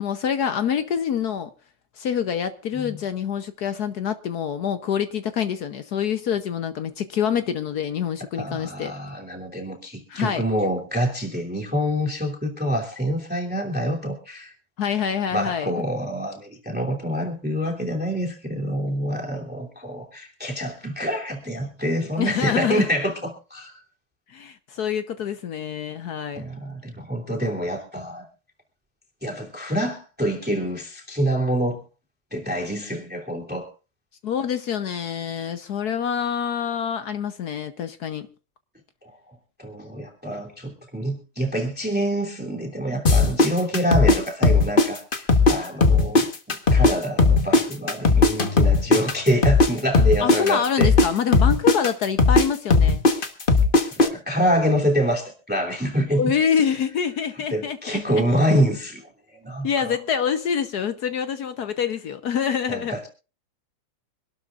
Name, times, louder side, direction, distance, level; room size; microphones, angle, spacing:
voice 1, 0.0-1.5 2.0-8.9 10.1-10.5 14.8-15.7 22.2-22.9 24.3-26.4 34.2-38.3 50.2-53.0 56.2-58.0 59.6-63.0, left 8 dB, 60° left, 1.1 m, -26 dB
voice 2, 8.4-14.5 15.3-23.7 26.3-28.3 29.2-31.8 32.3-33.7 39.1-39.2 39.6-50.9 53.2-56.2 57.5-59.0 59.3-59.9 62.7-63.1, equal, 5° right, 2.7 m, -26 dB
sound 1, 43.1-45.6 45.8-49.7 49.9-54.1, left 3 dB, 30° left, 1.1 m, -17 dB
26.0 x 12.0 x 2.4 m
omnidirectional pair, 2.4 m